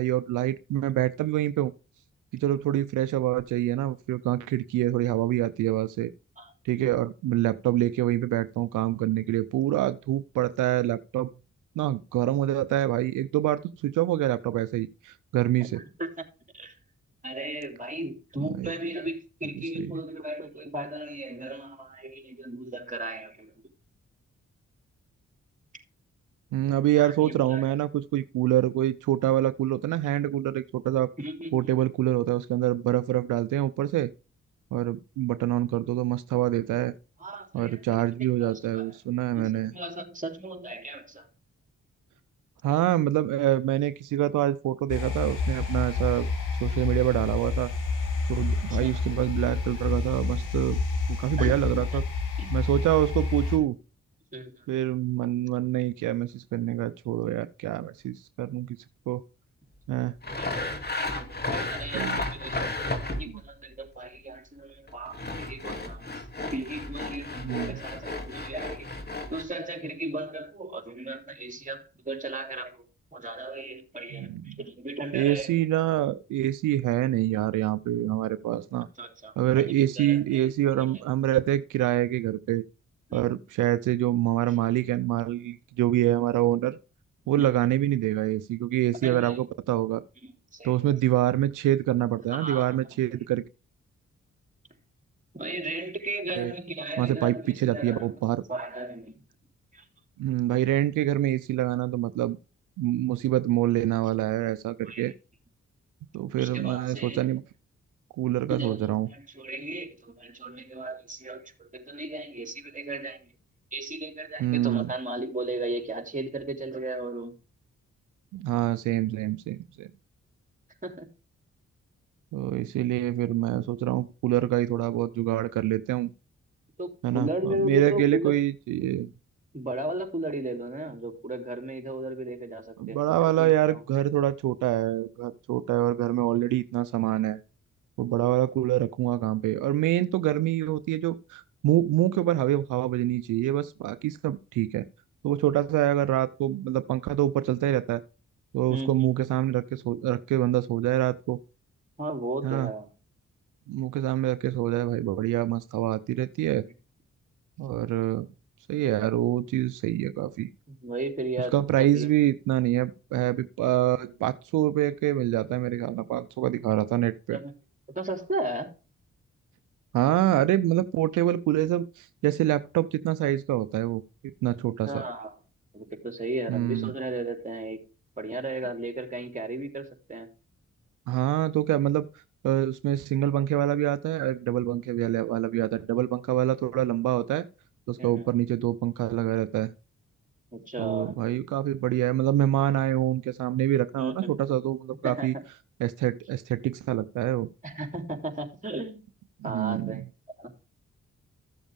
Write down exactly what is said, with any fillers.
और लाइट मैं बैठता भी वहीं पे हूँ कि चलो थोड़ी फ्रेश हवा चाहिए ना, फिर कहाँ खिड़की है, थोड़ी हवा भी आती है वहां से। ठीक है, और मैं लैपटॉप लेके वहीं पे बैठता हूँ काम करने के लिए, पूरा धूप पड़ता है, लैपटॉप इतना गर्म हो जाता है भाई, एक दो बार तो स्विच ऑफ हो गया लैपटॉप ऐसे ही गर्मी से। अरे भाई, धूप भाई, में भी अभी खिड़की के सही। खोल के बैठो कोई फायदा नहीं है, गर्म हवा आएगी नहीं तो लू लग कर आएगा फिर। हम्म, अभी यार हाँ, ये सोच रहा हूँ होता मैं है। ना, कुछ कोई कूलर, कोई छोटा वाला कूलर होता है ना, हैंड कूलर, एक छोटा सा पोर्टेबल कूलर होता है, उसके अंदर बर्फ बर्फ डालते हैं ऊपर से, और बटन ऑन कर दो तो मस्त हवा देता है, हाँ और सही चार्ज भी हो लेकिन वो जाता है, वो सुना है मैंने। सच में ऐसा सच में होता है क्या वैसा? हाँ मतलब अ, मैंने किसी का तो आज फोटो देखा था, उसने अपना ऐसा सोशल मीडिया पर डाला हुआ था, तो अच्छा। भाई उसके पास ब्लैक कलर का था मस्त, वो काफ़ी बढ़िया लग रहा था। मैं सोचा उसको पूछूं, हम्म, फिर मन मन नहीं किया मैसेज करने का, छोड़ो यार क्या मैसेज करूं किसी को। हाँ। मैंने अभी देखा कि बोला तो एकदम भाई यार से मैंने बाप खिड़की खोलना, खिड़की खोल के धूप के साथ साथ खुश भी आएगी, तो उससे अच्छा खिड़की बंद रखो और रूम में अपना एसी आप उधर चला के रखो, वो ज्यादा वही बढ़िया है, तो रूम भी ठंडा रहेगा। एसी ना, एसी है नहीं यार यहाँ पे हमारे पास ना। अच्छा अच्छा, अगर हाँ, ये एसी, उधर एसी और हम हम रहते हैं किराए के घर पे, हम्म, और शायद से जो हमारा मालिक है, मालिक जो भी है हमारा ओनर, वो हम्म, लगाने भी नहीं देगा एसी, क्योंकि एसी अरे अगर आपको नहीं, पता होगा हम्म, तो सही। उसमें दीवार में छेद करना पड़ता है ना, हाँ दीवार में छेद करके भाई, रेंट के घर में किराए वहां के से घर पाइप में पीछे एसी जाती है वो लगाने का बाहर। कोई फायदा भी नहीं। हम्म, भाई रेंट के घर में एसी लगाना तो मतलब मुसीबत मोल लेना वाला है ऐसा करके, हम्म, तो फिर उसके बाद मैंने से सोचा नहीं, कूलर का सोच रहा हूँ। घर छोड़ेंगे तो घर छोड़ने के बाद एसी अब छोड़ते तो नहीं जाएंगे, एसी भी लेकर जाएंगे, एसी लेकर जाएंगे तो हम्म। मकान मालिक बोलेगा ये क्या छेद करके चल गया और रूम। हाँ सेम सेम सेम सेम। तो इसीलिए फिर मैं सोच रहा हूँ कूलर का ही थोड़ा बहुत जुगाड़ कर लेते हूँ, तो है ना। कूलर लोगे मेरे तो अकेले कूलर कोई चाहिए। बड़ा वाला कूलर ही ले लो ना, जो पूरे घर में इधर उधर भी लेके जा सकते हैं, बड़ा ज्यादा वाला यार, दूर। घर थोड़ा छोटा है, घर छोटा है और घर में ऑलरेडी इतना सामान है, वो बड़ा वाला कूलर रखूंगा कहाँ पे, और मेन तो गर्मी ये होती है जो मुंह मुंह के ऊपर हवा हवा बजनी चाहिए, बस बाकी सब ठीक है। तो वो छोटा सा है, अगर रात को मतलब पंखा तो ऊपर चलता ही रहता है, तो उसको हम्म, मुंह के सामने रख के सो रख के बंदा सो जाए रात को, हाँ वो है तो ना, है। मुंह के सामने रख के सो जाए भाई, बढ़िया मस्त हवा आती रहती है, और सही है यार, वो चीज़ सही है काफ़ी। वही फिर यार उसका प्राइस कभी। भी इतना नहीं है, है अभी पाँच सौ रुपये के मिल जाता है मेरे ख्याल में, पाँच सौ का दिखा रहा था नेट पे। इतना सस्ता है? हाँ अरे मतलब पोर्टेबल कूलर सब, जैसे लैपटॉप जितना साइज का होता है वो, इतना छोटा सा। हाँ, तो फिर तो सही है, हम भी सोच हम्म। रहे दे देते हैं एक, बढ़िया रहेगा, लेकर कहीं कैरी भी कर सकते हैं। हाँ तो क्या मतलब, अ, उसमें सिंगल पंखे वाला भी आता है, एक डबल पंखे वाला वाला भी आता है, डबल पंखा वाला थोड़ा लंबा होता है, तो उसका हम्म, ऊपर नीचे दो पंखा लगा रहता है। अच्छा। तो भाई काफी बढ़िया है, मतलब मेहमान आए हो उनके सामने भी रखना हो ना हम्म, छोटा सा, तो मतलब काफी एस्थेट एस्थेटिक सा लगता है वो। हाँ हम्म। सही।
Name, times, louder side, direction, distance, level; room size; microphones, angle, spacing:
voice 1, 0.0-1.7 2.3-6.1 6.6-11.3 11.8-15.8 18.4-18.7 19.8-19.9 26.5-31.1 31.5-34.1 34.7-36.9 37.5-39.7 42.6-46.3 46.6-47.7 48.3-50.8 51.2-52.0 52.5-53.8 54.7-58.8 59.1-59.2 59.9-60.1 61.9-62.2 67.4-67.8 74.1-74.6 75.1-78.9 79.4-82.6 83.1-86.8 87.3-90.0 90.6-93.4 96.4-96.5 97.0-98.4 100.2-102.4 102.8-105.1 106.1-107.4 108.2-109.1 114.4-114.9 118.3-119.9 122.3-126.1 127.0-129.1 132.8-137.4 138.0-144.8 145.2-148.0 148.5-151.4 152.4-152.7 153.7-156.7 157.6-158.3 158.7-160.5 161.5-167.4 169.9-174.0 174.4-175.0 176.5-176.9 181.1-182.1 182.4-187.5 187.9-189.7 190.8-195.3 195.8-197.5 199.4-200.0, right 14 dB, 90° right, 0.5 m, -26 dB
voice 2, 15.6-16.2 16.5-16.8 17.2-23.5 27.0-27.7 31.2-31.6 37.2-38.1 38.4-38.9 39.3-41.3 48.7-48.9 51.4-51.8 52.4-52.5 54.3-54.7 60.3-60.8 61.1-66.1 66.5-68.9 69.3-72.8 73.1-75.6 79.0-81.0 83.1-83.2 87.4-87.5 89.0-89.5 90.2-90.8 92.3-92.8 95.3-98.1 98.5-99.2 99.7-99.9 104.8-105.1 106.4-107.3 108.5-113.3 113.7-117.3 120.8-121.1 126.8-128.4 129.5-133.8 148.7-148.9 152.0-152.9 160.8-162.1 167.3-167.5 168.0-168.7 174.8-175.3 175.7-177.8 178.2-180.3 188.0-188.3 190.5-191.2 194.0-194.3 195.0-195.3 197.6-199.1 199.4-200.0 200.4-200.5, right 2 dB, 25° right, 3.4 m, -35 dB
Dark Ambience, 44.9-53.6, left 3 dB, 85° left, 2.9 m, -29 dB
Sawing, 60.2-63.4 64.9-69.4, left 2 dB, 30° left, 2.8 m, -33 dB
14.5 x 7.1 x 3.6 m
supercardioid pair, 50°, 30 cm